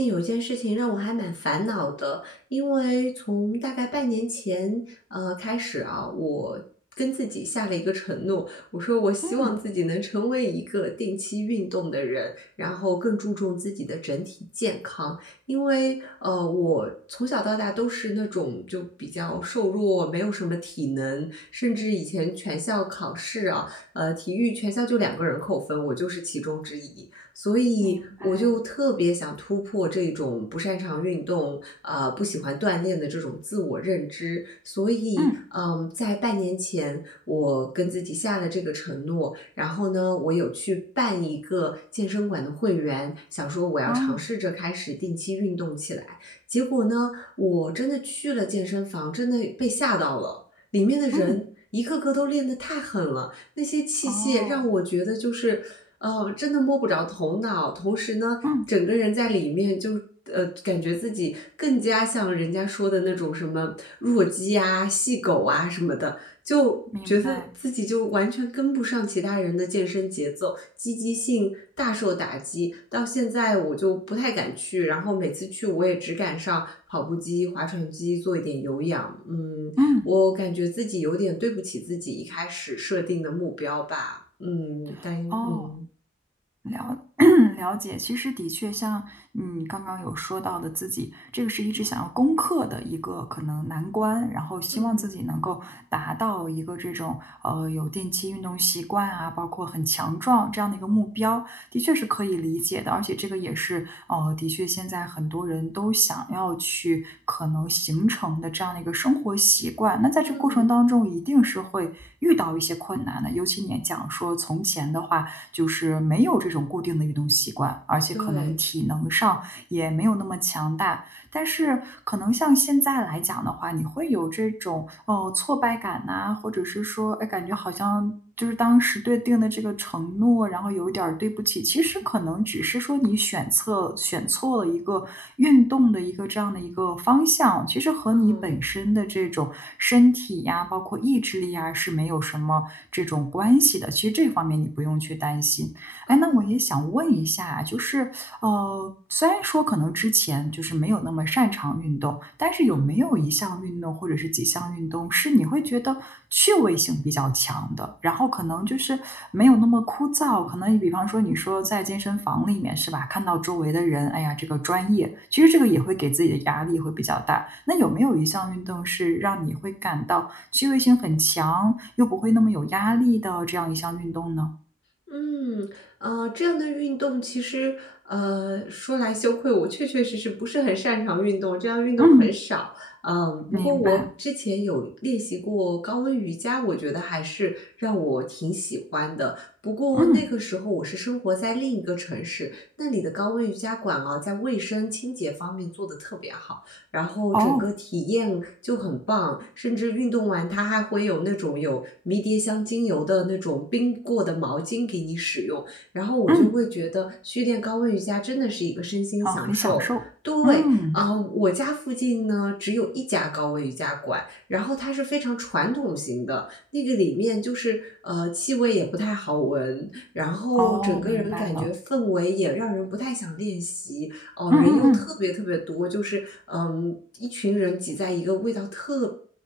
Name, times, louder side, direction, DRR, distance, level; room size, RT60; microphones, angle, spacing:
voice 1, 0.0-4.8 5.1-6.6 7.0-35.3 35.5-50.3 50.7-51.4 51.7-58.4 58.7-60.0 60.3-66.8 67.0-79.7 80.1-85.9 94.7-95.1 110.3-110.6 118.1-118.6 138.1-138.6 146.1-146.4 152.7-152.9 175.1-209.8 210.2-210.6 210.9-224.9 225.2-226.9 227.2-229.1, equal, 80° left, 0 dB, 2.5 m, -26 dB
voice 2, 9.2-9.6 27.8-28.5 35.2-35.4 43.9-44.2 51.1-51.4 54.1-54.6 58.4-58.7 66.9-67.4 79.8-80.1 85.3-85.7 86.6-111.9 112.2-128.1 128.4-174.5 182.0-182.3 183.5-184.1 189.9-190.2 197.3-197.6 206.3-206.5 209.2-210.0 210.4-211.0 220.6-221.7 224.5-225.0, right 1 dB, 15° right, 6 dB, 0.7 m, -24 dB
11.0 x 4.3 x 3.3 m, 0.43 s
head